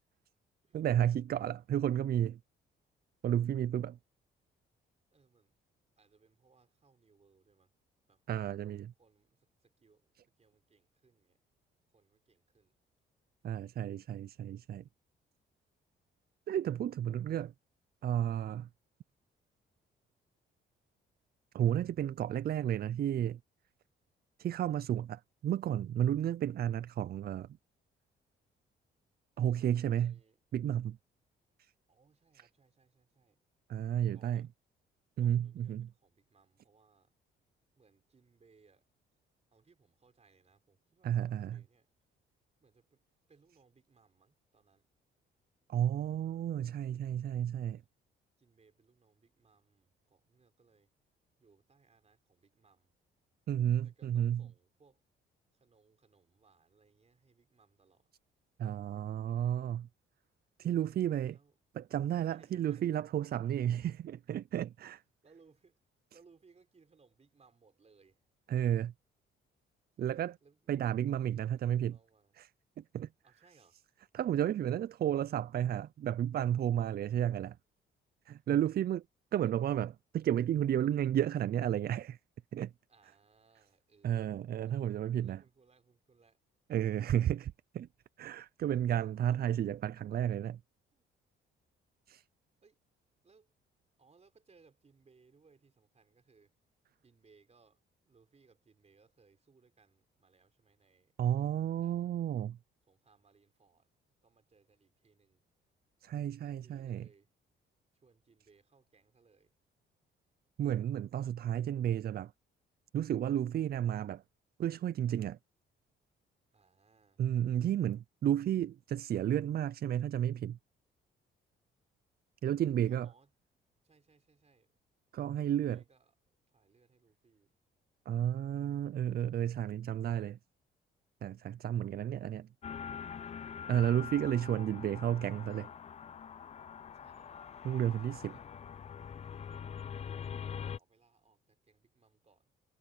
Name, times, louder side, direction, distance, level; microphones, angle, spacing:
voice 1, 0.7-2.4 3.2-4.0 8.3-8.9 13.4-14.8 16.5-17.5 18.0-18.7 21.5-23.4 24.4-27.5 29.4-30.1 30.5-31.0 31.6-31.7 33.7-34.4 35.2-35.9 41.0-41.6 45.7-47.8 53.5-54.4 58.6-59.9 60.6-61.3 61.8-65.0 68.5-68.9 70.0-70.4 70.7-71.9 72.4-72.5 72.8-73.1 74.1-77.6 78.3-79.0 79.3-82.2 82.5-82.7 84.0-85.4 86.7-87.9 88.2-90.6 92.1-92.2 101.2-102.6 106.0-107.1 110.6-112.3 112.9-114.2 114.6-115.4 117.2-120.6 122.4-123.1 125.1-125.8 128.1-130.4 131.2-132.5 133.7-135.7 137.6-138.3, right 10 dB, 50° right, 0.5 m, -32 dB
voice 2, 5.1-5.6 6.0-7.7 8.1-8.2 9.0-11.4 11.9-12.7 29.4-30.4 31.9-33.4 34.0-34.5 35.2-37.1 37.7-38.9 39.5-41.9 42.6-44.9 48.4-50.9 51.4-52.9 53.8-55.0 55.5-58.1 60.9-61.6 62.2-63.0 65.2-65.8 66.1-68.2 70.0-70.8 71.2-72.4 73.2-73.8 82.9-84.3 84.6-86.4 90.9-91.1 92.6-92.8 93.2-93.5 94.0-96.5 97.0-101.1 101.7-102.1 102.9-105.4 106.4-107.3 107.9-109.5 116.5-117.2 122.8-123.3 123.8-124.7 125.3-126.1 126.5-127.6 136.9-137.6 138.3-138.4 139.2-140.2 140.6-142.5, right 4 dB, 35° right, 4.6 m, -67 dB
sound 1, 132.6-140.8, left 7 dB, 35° left, 0.4 m, -44 dB
cardioid pair, 90°, 20 cm